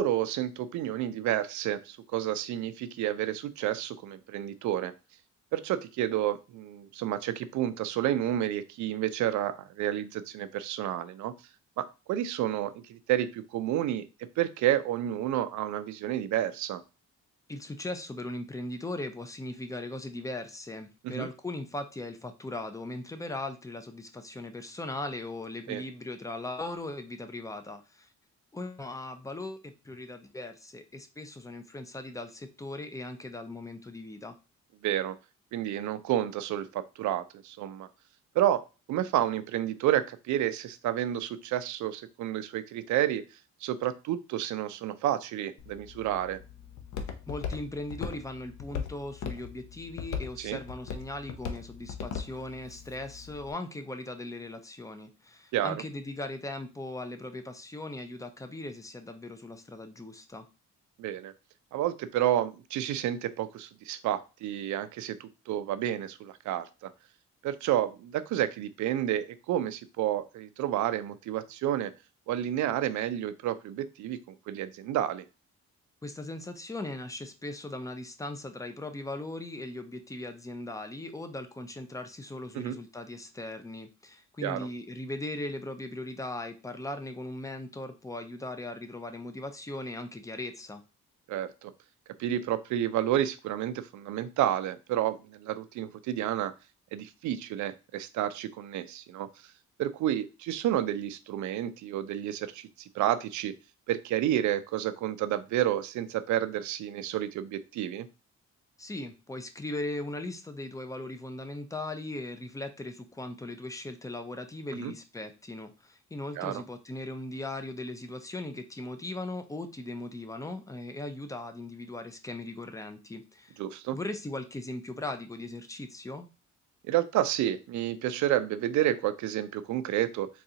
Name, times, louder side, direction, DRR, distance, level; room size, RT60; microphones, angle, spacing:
voice 1, 0.0-4.9 5.5-11.3 11.8-14.1 14.4-16.8 21.0-21.3 25.7-25.8 34.8-35.2 35.5-37.9 38.3-38.6 38.9-43.2 43.6-46.4 50.4-50.6 55.5-55.8 61.0-61.3 61.7-66.9 67.4-71.9 72.3-75.2 82.5-82.8 84.4-84.7 91.3-91.7 92.2-96.5 96.9-99.3 99.8-103.5 103.9-108.1 114.8-114.9 116.4-116.6 123.6-124.0 126.8-130.3, right 12 dB, 70° right, 12 dB, 0.4 m, -30 dB
voice 2, 17.5-28.1 28.5-34.3 47.3-60.4 76.0-90.8 108.8-123.6 123.9-126.3, left 2 dB, 10° left, 7 dB, 0.5 m, -39 dB
Walk footsteps, 45.6-53.5, left 7 dB, 70° left, 0.6 m, -39 dB
3.8 x 2.3 x 2.7 m, 0.30 s
cardioid pair, 90°, 30 cm